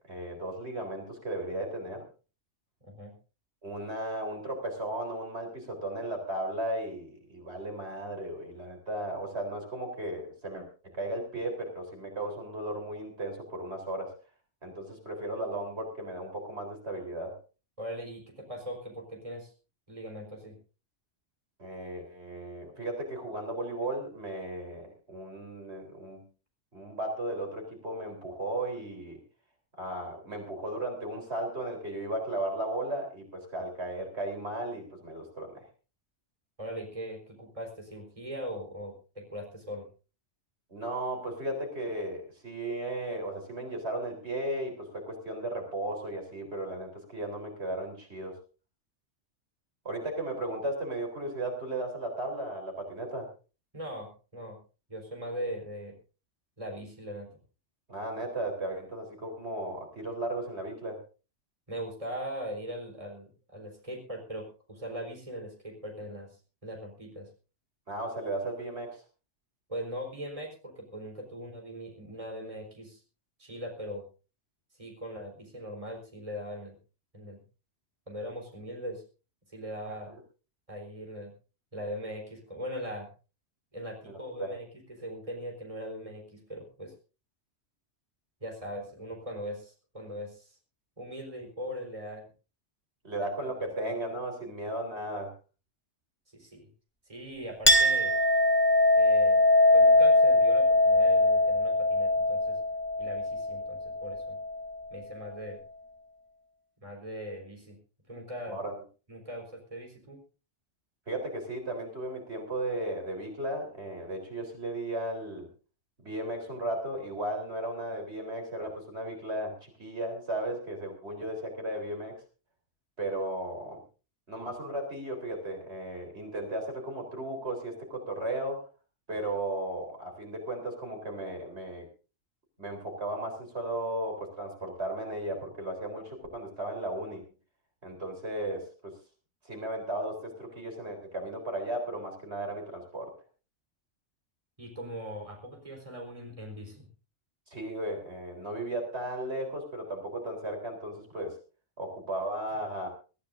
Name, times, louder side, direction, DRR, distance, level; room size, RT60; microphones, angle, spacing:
voice 1, 0.1-2.1 3.6-14.1 14.6-17.3 21.6-26.2 26.7-29.2 29.7-35.6 40.7-48.4 49.8-53.3 57.9-61.0 67.9-69.0 79.9-80.0 84.4-84.5 93.0-95.3 108.5-108.8 111.1-115.5 116.0-122.2 123.0-123.8 124.3-128.6 129.1-131.9 132.6-137.2 137.8-139.0 139.4-143.1 147.5-151.4 151.8-152.9, right 1 dB, 70° right, 3 dB, 4.3 m, -35 dB
voice 2, 2.8-3.1 17.8-19.5 19.9-20.6 36.6-39.9 53.7-54.6 54.9-55.9 56.6-57.3 61.7-66.3 66.6-67.3 69.7-73.0 73.4-74.1 74.8-76.8 77.1-77.4 78.1-79.0 79.5-80.1 80.7-81.3 81.7-83.1 83.7-86.9 88.4-90.6 91.0-92.2 93.2-93.3 93.8-93.9 96.3-96.7 97.1-98.1 99.0-99.5 99.7-102.6 103.0-104.4 104.9-105.6 106.8-107.8 108.1-108.6 109.1-110.2 144.6-146.8, equal, 30° right, 1 dB, 4.1 m, -40 dB
Chink clink, 97.7-104.7, left 2 dB, 10° left, 2.1 m, -22 dB
23.5 x 14.5 x 2.6 m, 0.34 s
omnidirectional pair, 1.2 m